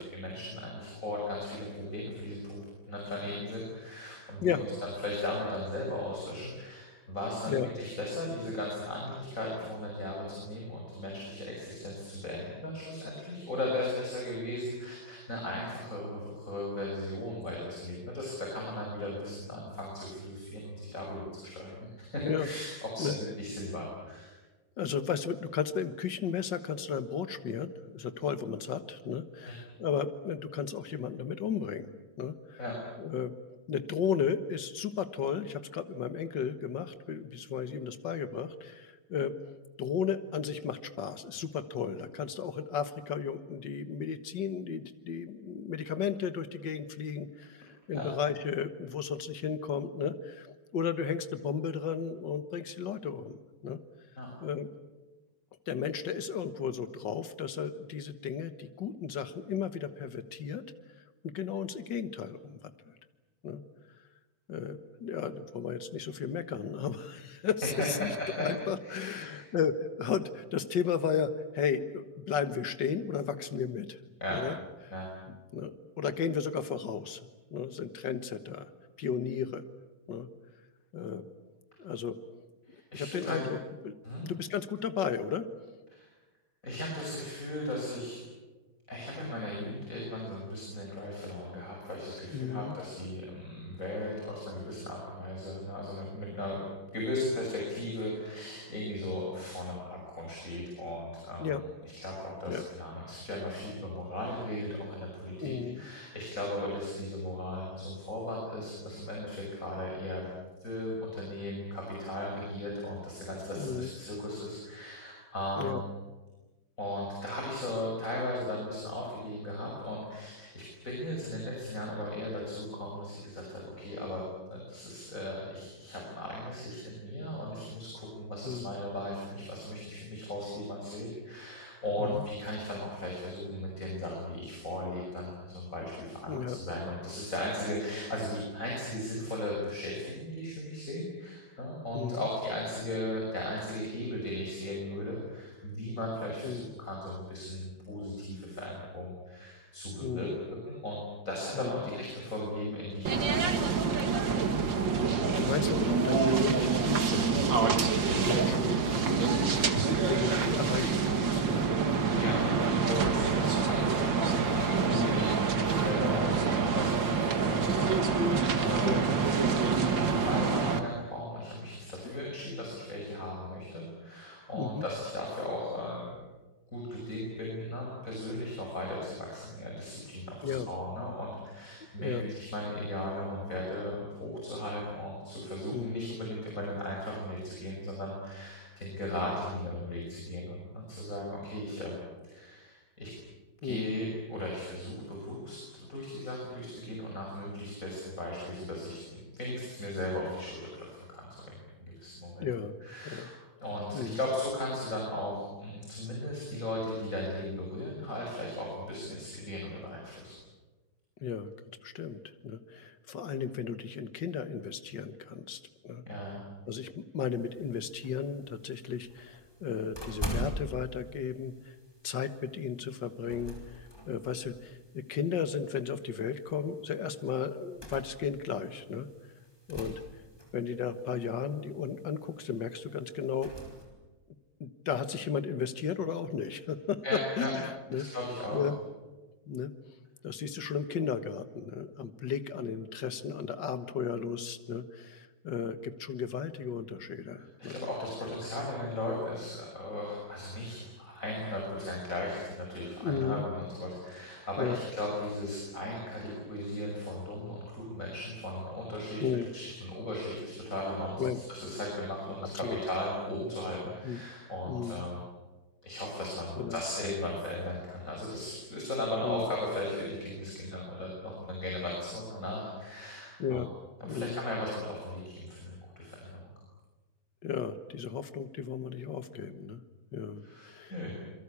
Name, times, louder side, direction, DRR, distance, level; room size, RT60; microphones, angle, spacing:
voice 1, 0.0-2.6 2.9-22.7 22.9-24.3 29.5-29.6 32.6-32.7 47.9-48.1 54.2-54.3 68.8-69.4 74.2-74.4 74.9-75.1 82.6-83.4 84.0-84.3 85.9-86.1 86.6-88.2 88.9-96.6 96.9-101.6 102.0-110.3 110.6-115.8 116.8-150.3 150.7-154.1 162.1-169.2 169.6-176.2 176.7-192.0 192.2-193.1 193.6-202.5 202.8-203.3 203.6-210.3 216.1-216.4 237.0-237.5 238.0-238.6 247.3-261.2 261.5-265.2 265.8-273.6 274.0-276.4 280.4-281.1, left 1 dB, 45° left, -2 dB, 6.8 m, -37 dB
voice 2, 24.8-31.9 32.2-32.6 33.0-33.3 33.7-39.5 39.8-53.8 54.4-54.7 55.7-60.6 61.2-62.9 63.4-63.6 64.5-68.1 68.4-74.0 74.3-74.6 74.8-74.9 75.5-77.2 77.5-78.7 79.0-79.6 80.1-80.3 80.9-81.3 81.8-82.2 82.9-83.6 83.8-83.9 84.2-85.5 92.3-92.8 101.4-101.6 102.5-102.7 105.4-105.8 113.6-114.0 115.6-115.8 128.4-128.8 132.0-132.2 136.3-136.6 141.9-142.2 146.4-146.7 150.0-150.4 151.5-151.8 155.2-157.8 158.1-161.7 164.8-165.2 168.8-169.1 174.5-174.9 180.4-180.7 182.0-182.2 185.7-186.2 193.6-193.9 202.4-202.8 203.0-203.3 203.9-204.2 211.2-211.5 211.8-216.0 216.7-221.8 222.0-229.1 229.7-230.0 230.5-233.5 234.6-238.1 238.5-238.8 239.5-239.7 240.2-247.8 252.9-253.5 254.6-254.8 259.2-259.5 261.2-261.4 262.6-262.8 264.0-264.2 264.7-265.1 266.6-266.8 269.2-269.5 273.4-273.7 274.0-274.4 277.4-279.8 280.1-281.1, left 7 dB, 70° left, 11 dB, 2.0 m, -34 dB
sound 1, 153.1-170.8, right 5 dB, 75° right, 2.5 m, -27 dB
sound 2, 217.3-233.8, equal, 10° left, 5.6 m, -44 dB
27.0 x 23.0 x 8.6 m, 1.2 s
omnidirectional pair, 2.0 m